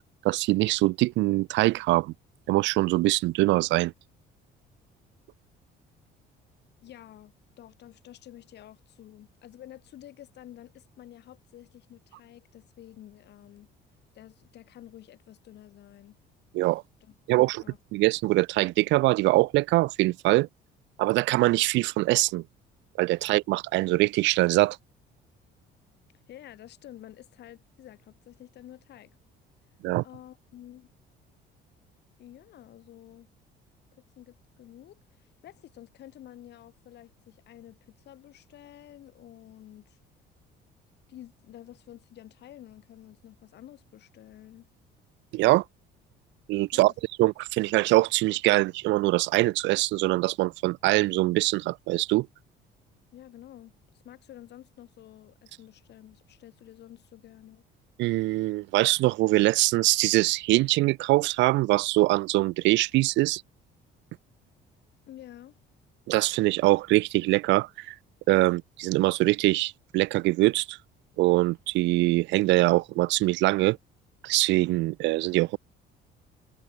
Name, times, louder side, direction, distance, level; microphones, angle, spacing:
voice 1, 0.2-2.1 2.5-3.9 16.5-16.8 17.3-17.6 17.9-20.5 21.0-22.4 23.0-24.8 29.8-30.0 45.3-45.6 46.5-46.9 47.2-52.3 58.0-63.4 66.1-67.9 68.3-70.8 71.2-73.8 74.2-75.6, right 20 dB, 75° right, 0.4 m, -23 dB
voice 2, 6.8-13.7 14.1-16.2 17.0-17.8 23.2-23.4 26.3-29.2 30.0-30.9 32.2-33.3 34.1-40.0 41.1-44.7 46.7-46.9 53.1-57.6 65.1-65.5, left 12 dB, 65° left, 5.2 m, -50 dB
cardioid pair, 115°, 19 cm